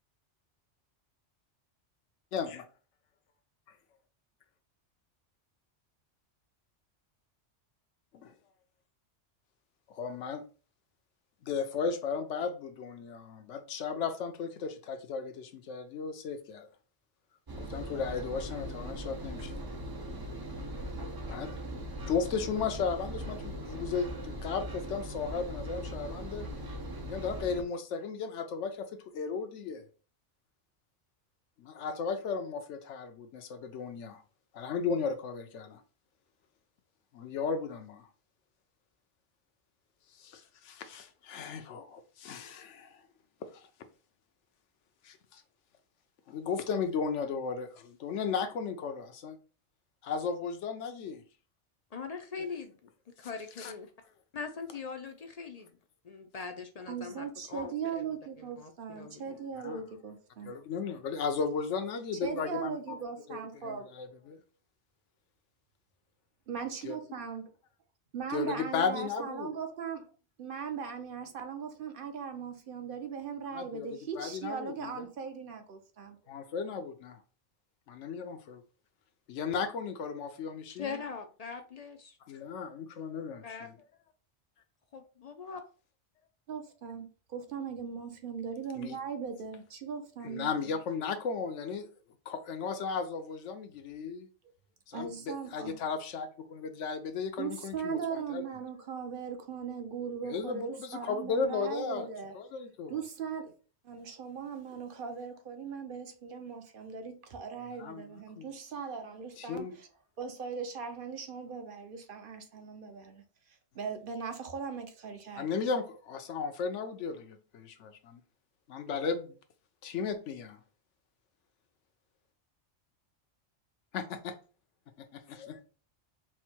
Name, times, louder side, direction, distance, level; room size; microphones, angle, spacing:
voice 1, 2.3-2.7 8.1-8.3 9.9-10.4 11.4-16.7 17.6-19.6 21.3-21.5 22.1-26.5 27.1-29.8 31.6-34.2 34.5-35.8 37.1-38.1 40.2-43.0 43.5-43.7 45.0-45.4 46.3-49.4 50.0-51.2 53.6-53.7 59.6-59.8 60.4-63.0 63.3-64.4 66.8-67.0 68.3-69.6 73.5-75.1 76.3-77.2 77.9-78.6 79.3-81.0 82.3-83.7 88.7-89.0 90.2-91.9 92.3-94.3 94.9-98.4 100.2-102.1 102.3-102.9 107.8-108.1 108.4-108.5 109.4-109.8 115.4-118.2 118.7-119.3 119.8-120.6 123.9-124.3 125.0-125.6, left 5 dB, 85° left, 1.0 m, -35 dB
Engine, 17.5-27.6, right 1 dB, 35° right, 0.4 m, -40 dB
voice 2, 51.9-53.9 54.3-55.8 56.0-58.1 58.4-59.4 80.7-82.2 83.4-83.7 84.9-85.6, left 5 dB, 60° left, 0.4 m, -42 dB
voice 3, 56.9-60.5 62.2-63.9 66.5-67.4 68.1-70.0 70.4-76.2 86.5-90.8 94.9-95.8 97.4-100.6 100.9-102.3 102.9-103.5 103.8-109.9 110.2-113.2 113.7-115.6, right 6 dB, 55° right, 0.8 m, -39 dB
4.5 x 2.1 x 4.3 m
omnidirectional pair, 1.2 m